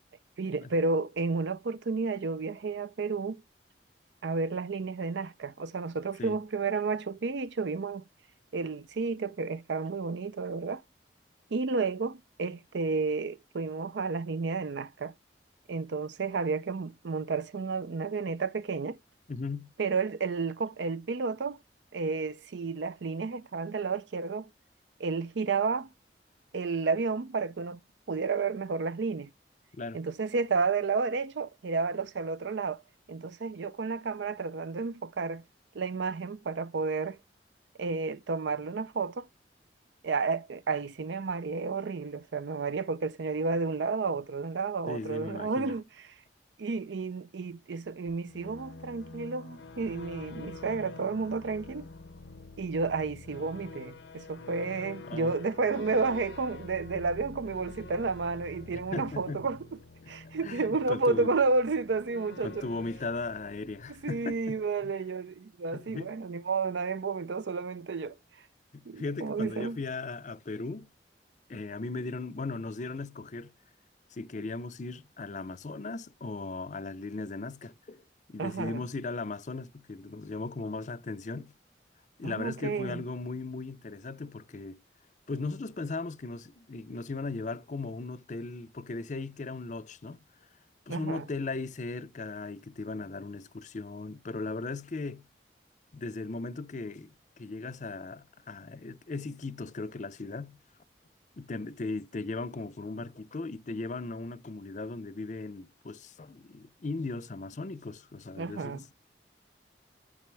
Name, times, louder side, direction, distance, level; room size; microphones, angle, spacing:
voice 1, 0.4-3.4 4.2-8.0 8.5-10.8 11.5-15.1 15.7-19.0 19.8-21.6 21.9-24.5 25.0-25.9 26.5-27.8 28.1-29.3 29.9-32.8 33.1-35.4 35.7-37.2 37.8-39.3 40.0-45.8 46.6-51.9 52.6-59.7 60.1-62.6 64.0-68.2 68.9-69.8 78.4-78.8 82.2-83.0 90.9-91.3 108.4-108.8, right 4 dB, 90° right, 0.5 m, -31 dB
voice 2, 19.3-19.7 29.8-30.0 44.9-45.8 55.0-55.3 58.9-59.5 60.4-61.3 62.4-64.9 65.7-66.1 68.7-70.9 71.5-73.5 74.1-78.0 78.3-81.5 82.2-84.8 85.3-90.2 90.9-95.3 95.9-100.6 101.4-108.9, left 3 dB, 45° left, 0.5 m, -37 dB
sound 1, 48.1-64.7, left 3 dB, 85° left, 0.6 m, -47 dB
12.5 x 6.6 x 3.4 m
head